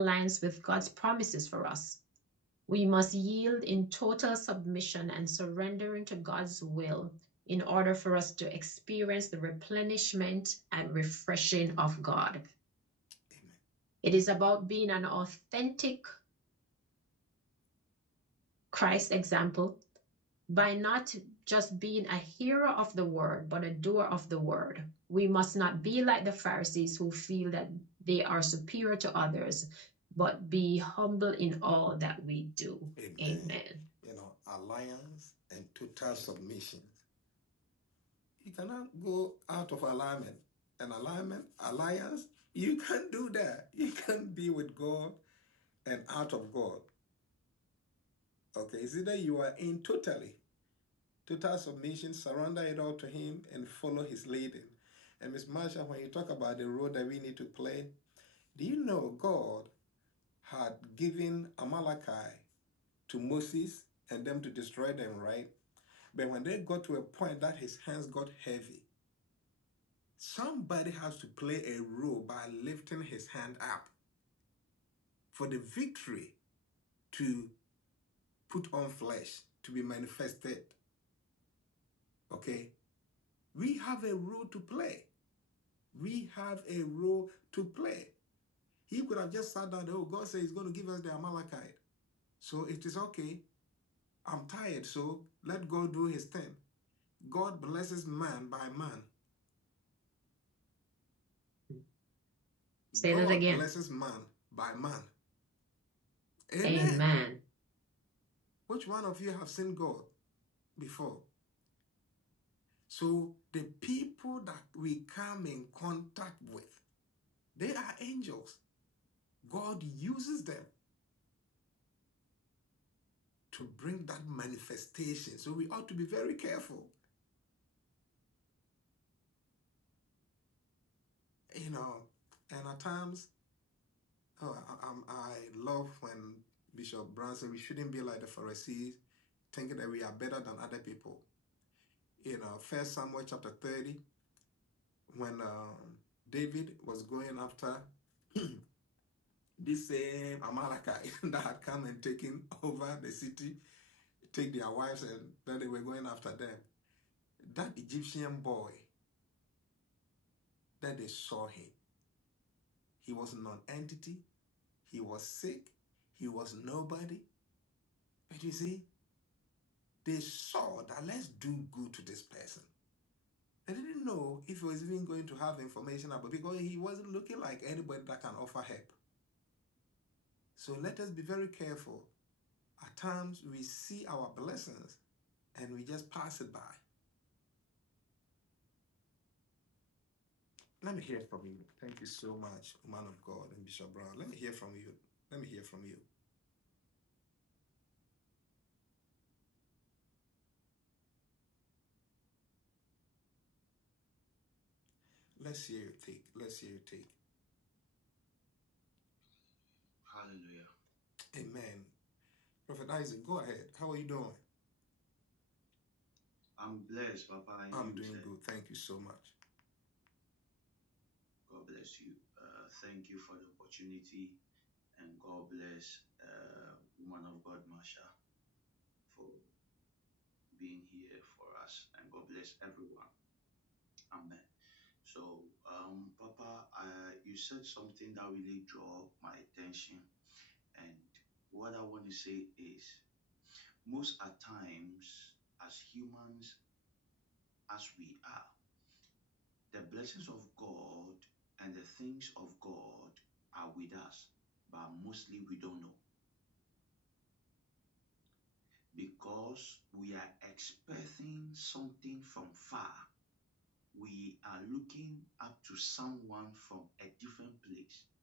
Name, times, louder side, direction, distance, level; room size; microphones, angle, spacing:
voice 1, 0.0-1.9 2.7-7.1 7.5-12.4 14.0-16.2 18.7-19.7 20.5-29.9 30.2-32.9 33.2-33.8 101.7-101.8 102.9-103.6 106.6-107.3, right 2 dB, 50° right, 0.5 m, -32 dB
voice 2, 33.0-33.5 34.0-36.9 38.4-40.4 40.8-42.2 42.5-45.2 45.9-46.8 48.5-50.3 51.3-57.9 58.2-59.7 60.4-62.4 63.1-63.8 64.1-65.5 65.9-68.8 70.2-73.9 75.3-76.3 77.1-77.5 78.5-80.6 82.3-82.7 83.5-85.0 85.9-88.1 88.9-91.7 92.4-93.4 94.2-96.6 97.2-99.1 102.9-105.1 106.5-107.0 108.7-110.1 110.8-111.2 112.9-116.7 117.6-118.6 119.4-120.7 123.5-126.9 131.5-132.1 132.5-133.3 134.4-136.4 136.7-139.0 139.5-141.2 142.2-144.0 145.1-146.0 146.3-147.9 148.3-148.6 149.6-153.9 154.3-156.6 157.4-158.8 160.8-161.7 163.1-164.2 164.9-165.6 166.2-167.2 168.3-168.8 170.1-172.6 173.7-178.8 180.6-182.0 182.8-184.9 185.5-186.8 190.8-195.0 195.3-196.0 205.4-207.0 211.3-211.8 212.7-214.4 217.7-219.2, left 4 dB, 65° left, 0.5 m, -40 dB
voice 3, 210.0-210.7 216.6-218.3 221.5-224.3 225.0-228.1 229.2-229.4 230.6-233.1 234.1-241.0 241.5-243.0 243.4-245.3 245.6-246.6 247.7-248.5 248.9-249.0 249.7-251.2 251.6-253.1 253.5-254.3 254.7-255.9 258.9-263.1 263.9-268.0, right 1 dB, 85° right, 1.2 m, -50 dB
3.1 x 2.3 x 3.5 m
head